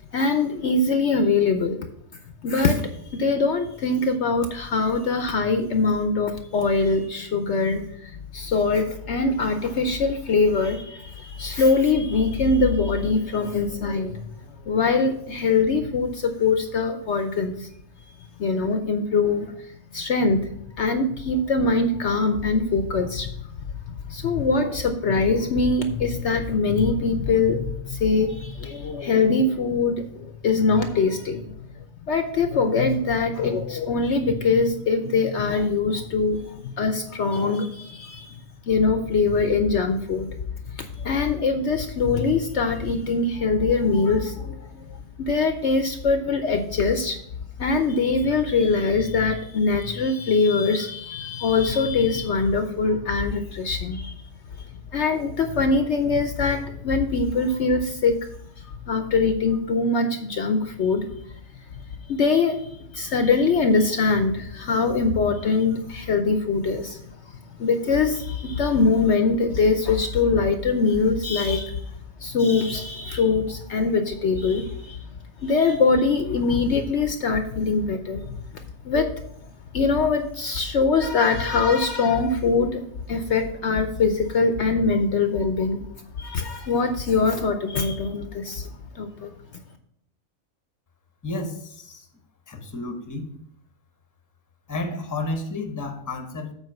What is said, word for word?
and easily available. But they don't think about how the high amount of oil, sugar, salt, and artificial flavor slowly weaken the body from inside, while healthy food supports the organs, you know, improve strength and keep the mind calm and focused. So, what surprised me is that many people say healthy food is not tasty, but they forget that it's only because if they are used to a strong, you know, flavor in junk food. And if they slowly start eating healthier meals, their taste bud will adjust and they will realize that natural flavors also taste wonderful and refreshing. And the funny thing is that when people feel sick after eating too much junk food, they suddenly understand how important healthy food is. Because the moment they switch to lighter meals like soups, fruits, and vegetable, their body immediately start feeling better. With you know, it shows that how strong food affect our physical and mental well-being. What's your thought about on this topic? Yes, absolutely. And honestly, the answer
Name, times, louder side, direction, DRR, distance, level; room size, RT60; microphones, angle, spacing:
voice 1, 0.1-1.8 2.4-14.3 14.6-17.7 18.4-38.4 38.6-40.4 40.6-47.2 47.6-54.2 54.6-58.3 58.6-61.4 61.7-61.8 62.1-75.1 75.4-79.1 79.4-79.5 79.7-85.8 86.2-89.3, left 4 dB, 60° left, 7 dB, 0.9 m, -23 dB
voice 2, 91.2-92.1 92.5-93.3 94.7-96.5, left 2 dB, 15° left, 5 dB, 0.8 m, -31 dB
8.1 x 4.9 x 5.9 m, 0.69 s
omnidirectional pair, 1.5 m